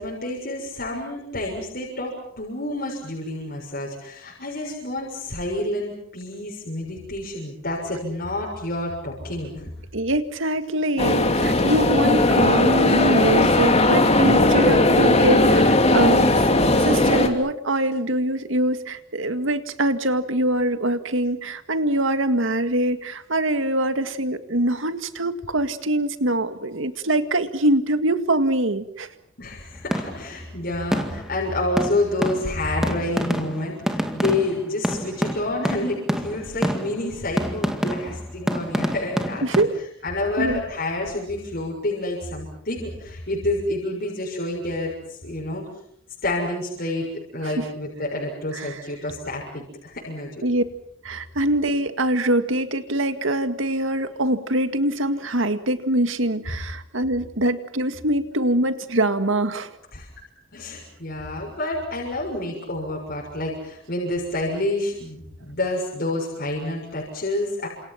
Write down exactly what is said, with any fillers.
advantage is sometimes they talk too much during massage. I just want silent peace, meditation. That's it, not your talking. Exactly. You want calmness, but instead of talking, uh, sister, what oil do you use? Which uh, job you are working, and you are a married or you are a single? Non-stop questions now. It's like an interview for me. Yeah, and also those hair drying moment, they just switch it on and it feels like mini cyclone blasting on your hair. That's it. And our hairs will be floating like something. It is. It will be just showing it's you know standing straight like with the electrocircuit or static energy. Yeah, and they are rotated like uh, they are operating some high-tech machine. Uh, that gives me too much drama. Yeah, but I love makeover part. Like when the stylish does those final touches.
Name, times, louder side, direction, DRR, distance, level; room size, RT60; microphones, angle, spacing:
voice 1, 0.0-9.7 29.4-39.6 40.0-45.6 46.2-50.4 59.9-60.1 60.5-67.7, left 1 dB, 50° left, -2 dB, 6.6 m, -28 dB
voice 2, 9.9-16.5 16.8-29.1 39.4-39.7 40.4-40.6 47.4-47.6 48.5-48.8 50.4-50.6 51.0-59.7, right 1 dB, 75° right, 10 dB, 2.0 m, -23 dB
sound 1, 11.0-17.3, left 2 dB, 35° left, 3.0 m, -18 dB
sound 2, 29.9-30.4 30.9-31.5 31.8-39.6, equal, 5° right, 2.0 m, -27 dB
30.0 x 27.0 x 5.9 m, 0.71 s
head